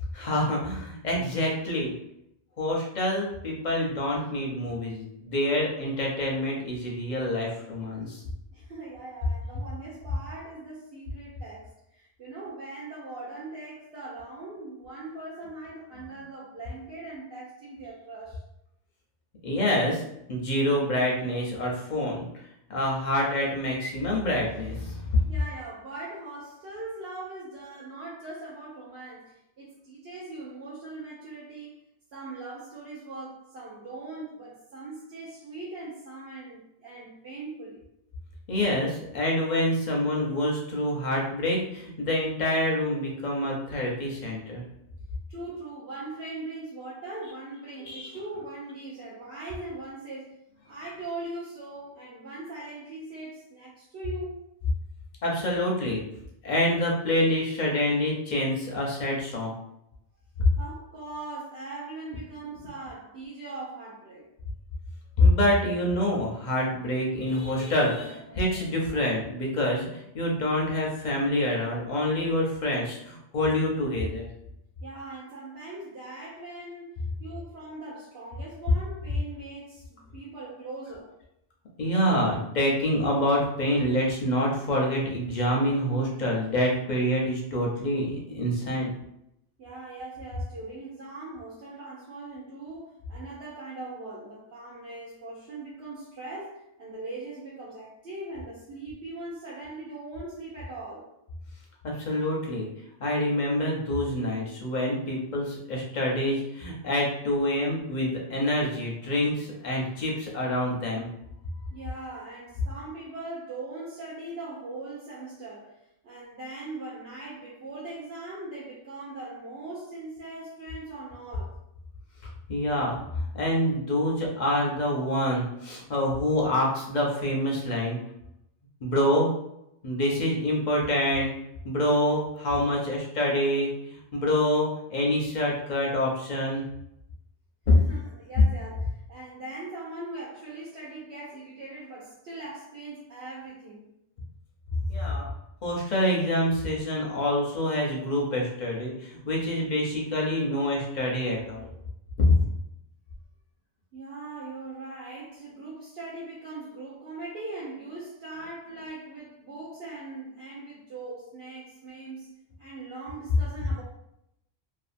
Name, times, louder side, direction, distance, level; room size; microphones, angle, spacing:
voice 1, 0.1-1.9 2.6-8.2 19.4-20.0 20.3-22.3 22.7-25.0 38.5-44.6 47.8-48.2 55.2-56.0 56.4-59.5 65.2-74.3 81.8-88.9 101.8-102.7 103.0-111.1 122.5-128.0 128.8-129.3 129.8-131.3 131.6-136.6 137.7-137.8 144.9-145.3 145.6-151.7 152.2-152.5, left 1 dB, 55° left, 0.6 m, -26 dB
voice 2, 8.5-18.4 25.2-31.8 32.1-37.8 45.3-54.4 60.6-64.3 74.8-81.2 89.6-101.1 111.7-121.6 137.7-143.9 153.9-163.8, right 2 dB, 70° right, 0.8 m, -40 dB
2.6 x 2.3 x 2.5 m
omnidirectional pair, 1.1 m